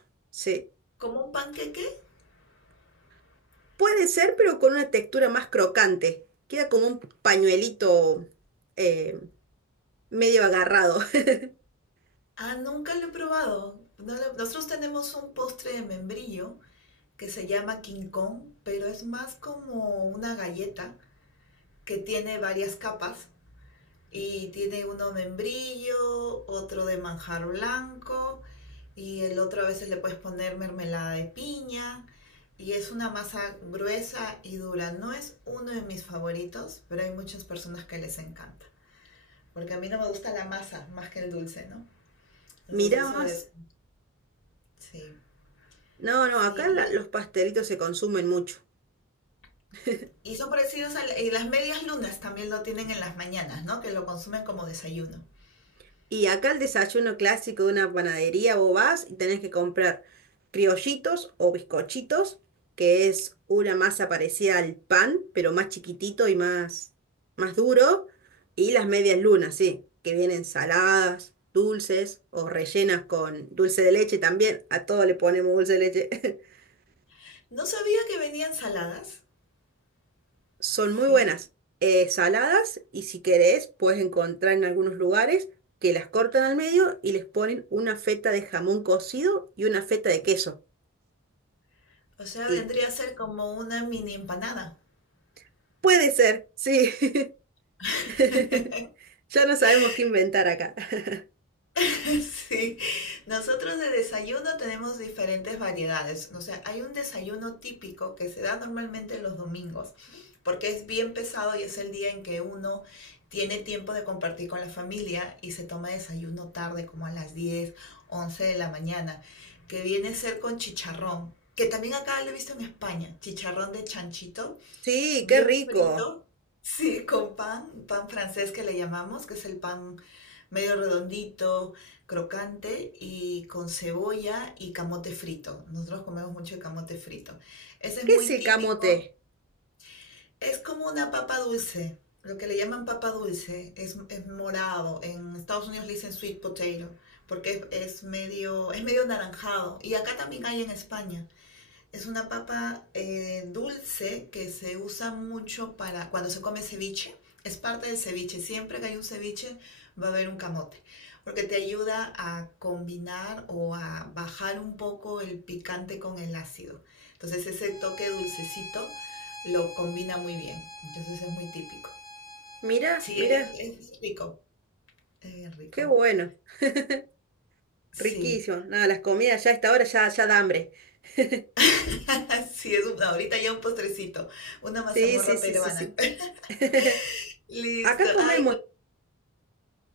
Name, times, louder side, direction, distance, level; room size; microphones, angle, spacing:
voice 1, 1.0-2.0 12.4-16.7 17.2-21.0 21.9-23.3 24.1-28.5 29.0-32.0 32.6-38.6 39.5-42.0 42.7-43.6 44.8-45.2 46.5-46.9 50.2-55.3 77.2-79.2 81.1-81.3 92.2-94.8 97.8-98.9 99.6-100.0 101.7-124.9 125.2-126.1 126.6-139.0 139.8-141.9 142.2-151.6 151.9-157.1 157.4-171.9 173.0-174.3 175.2-175.9 177.9-178.4 181.6-188.5, left 3 dB, 65° left, 1.3 m, -32 dB
voice 2, 3.8-6.2 6.5-8.3 8.8-9.3 10.1-11.5 42.7-43.3 46.0-48.6 49.7-50.1 56.1-60.0 60.5-62.3 62.8-66.8 67.4-68.0 68.6-69.8 70.0-71.3 71.5-76.4 80.6-81.4 81.8-85.4 85.8-90.5 92.5-92.6 95.8-97.3 98.1-98.6 99.3-101.2 124.8-126.0 138.1-139.0 172.6-173.5 175.8-177.0 178.0-180.6 181.0-181.4 185.0-185.4 186.6-187.0 187.8-188.5, right 4 dB, 45° right, 0.5 m, -23 dB
Bowed string instrument, 167.6-173.6, left 1 dB, 15° left, 0.6 m, -43 dB
6.1 x 2.2 x 2.5 m
head